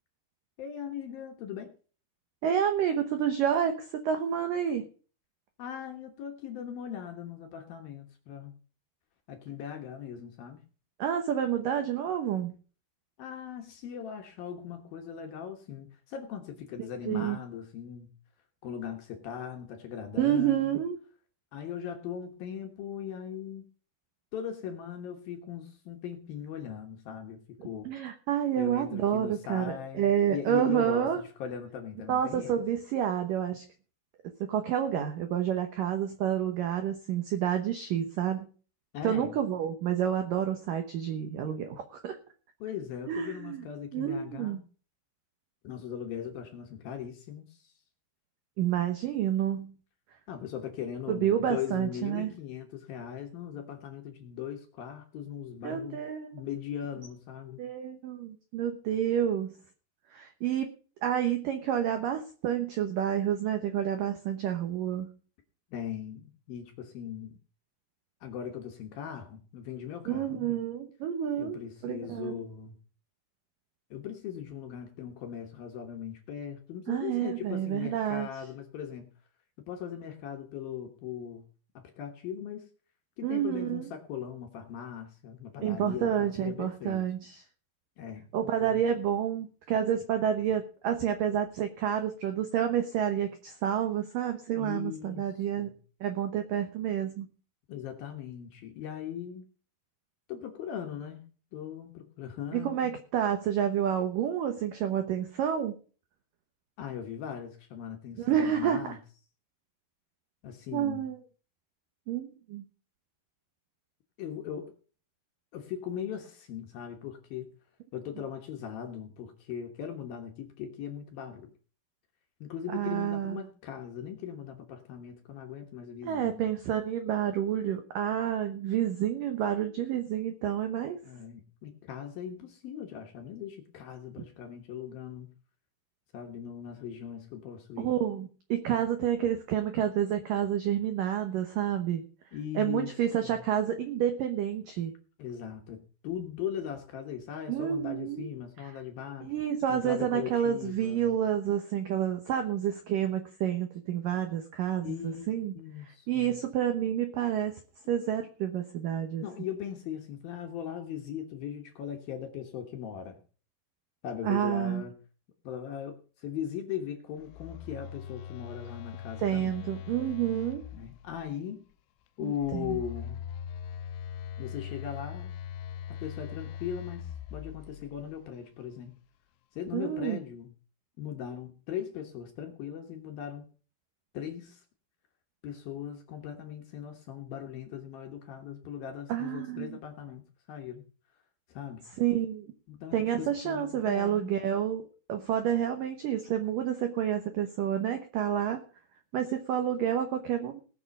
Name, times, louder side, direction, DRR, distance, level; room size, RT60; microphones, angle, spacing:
voice 1, 0.6-1.7 5.6-8.6 9.3-10.6 13.2-18.1 18.6-20.8 21.5-23.7 24.3-27.9 28.6-32.6 38.9-39.4 42.6-44.6 45.6-47.7 50.3-56.0 56.3-57.6 65.7-67.4 68.2-70.6 71.4-72.8 73.9-79.1 79.7-81.4 81.7-82.6 83.2-87.0 88.0-88.8 94.6-95.7 97.7-99.5 100.3-101.2 101.5-102.9 106.8-109.0 110.4-111.1 114.2-114.7 115.5-117.5 117.9-121.5 122.4-126.5 131.0-135.3 136.1-137.9 142.3-142.9 143.2-143.4 145.2-149.3 149.7-151.2 154.8-156.4 159.2-163.2 164.0-165.0 165.4-169.6 170.7-171.6 172.2-173.2 174.4-175.3 175.9-178.9 179.6-180.5 181.0-183.5 184.1-184.6 185.4-190.2 190.5-190.8 191.5-191.8 192.7-194.3, left 9 dB, 65° left, 4 dB, 2.6 m, -39 dB
voice 2, 2.4-4.8 11.0-12.5 17.1-17.4 20.1-21.0 27.8-31.2 32.1-33.7 34.4-38.5 39.0-42.2 43.1-43.7 43.9-44.6 48.6-49.7 51.1-52.3 55.6-56.5 57.6-59.6 60.1-60.7 61.0-65.1 70.1-71.6 71.8-72.4 76.9-78.3 83.2-83.9 85.6-87.4 88.3-95.7 96.0-97.3 102.5-105.7 108.2-109.0 110.7-111.2 112.1-112.6 122.7-123.5 126.0-131.0 137.8-142.0 142.5-144.9 147.5-148.3 148.6-148.7 149.2-155.5 156.1-157.5 157.9-159.2 164.2-164.8 169.2-170.6 172.2-172.8 179.7-180.2 189.1-189.8 192.0-192.5 192.9-194.8 195.1-198.6 199.1-200.6, right 10 dB, 90° right, 7 dB, 1.9 m, -29 dB
Telephone, 167.2-171.2 172.4-178.1, left 9 dB, 80° left, 3.0 m, -41 dB
19.5 x 6.8 x 5.4 m, 0.39 s
omnidirectional pair, 5.5 m